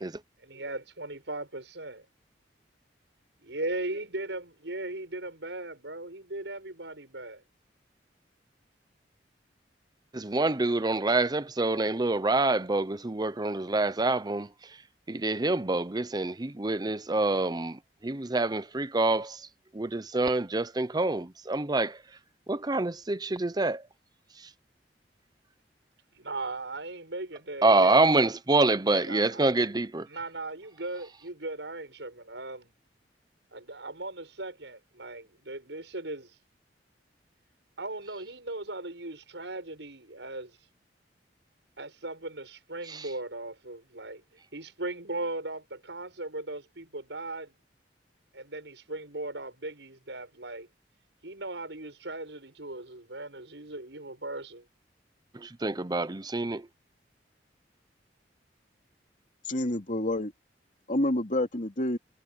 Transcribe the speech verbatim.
Is it? And he had twenty-five percent. Yeah, he did him. Yeah, he did him bad, bro. He did everybody bad. This one dude on the last episode named Lil Rod Bogus, who worked on his last album, he did him bogus, and he witnessed um he was having freak offs with his son Justin Combs. I'm like, what kind of sick shit is that? Nah, I ain't making that. Oh, I'm gonna spoil it, but nah, yeah, it's gonna get deeper. Nah, nah, you good, you good. I ain't tripping. Um, I, I'm on the second. Like th- this shit is. I don't know. He knows how to use tragedy as as something to springboard off of. Like he springboard off the concert where those people died, and then he springboard off Biggie's death. Like he know how to use tragedy to his advantage. He's an evil person. What you think about it? You seen it? Seen it, but like I remember back in the day.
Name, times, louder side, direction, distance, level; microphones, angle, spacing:
voice 1, 0.4-2.0 3.4-7.4 26.1-28.3 29.1-29.4 30.1-32.7 33.5-36.3 37.8-40.5 41.8-44.2 44.5-47.5 48.3-50.7 51.2-54.6, right 2 dB, 80° right, 7.6 m, -38 dB
voice 2, 10.1-14.8 15.1-19.5 19.7-22.0 22.5-23.8 24.4-24.5 27.6-30.1 42.9-43.1 55.3-56.7, right 2 dB, 25° right, 0.7 m, -27 dB
voice 3, 59.5-60.3 60.9-62.0, left 1 dB, 45° left, 3.0 m, -28 dB
head